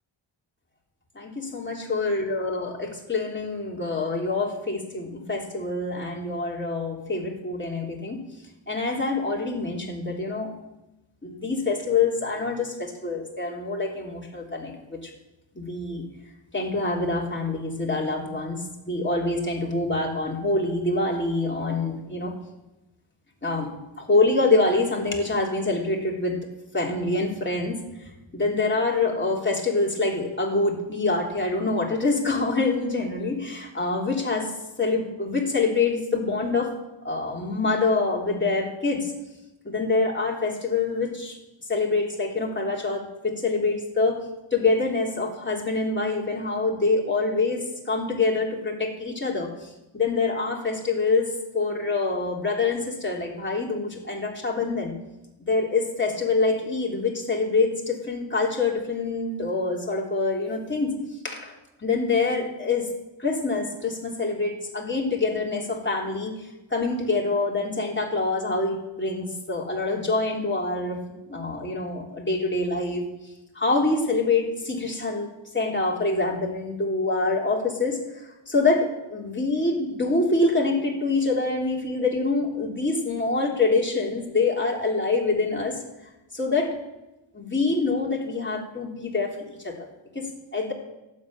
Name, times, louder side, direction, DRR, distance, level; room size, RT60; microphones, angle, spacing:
voice 1, 1.1-8.2 8.7-10.5 11.2-15.1 15.5-16.0 16.5-22.3 23.4-23.7 24.0-26.4 26.7-27.8 28.3-34.5 34.8-36.7 37.0-39.1 39.6-41.4 41.7-44.2 44.5-49.5 49.9-55.0 55.5-61.0 61.2-61.5 61.8-62.9 63.2-66.3 66.7-71.0 71.3-73.0 73.5-75.3 75.5-78.0 78.5-85.8 86.3-86.7 87.3-89.9 90.1-90.7, left 3 dB, 20° left, -2 dB, 3.5 m, -25 dB
12.5 x 8.3 x 8.9 m, 0.98 s
wide cardioid pair, 75°, 50 cm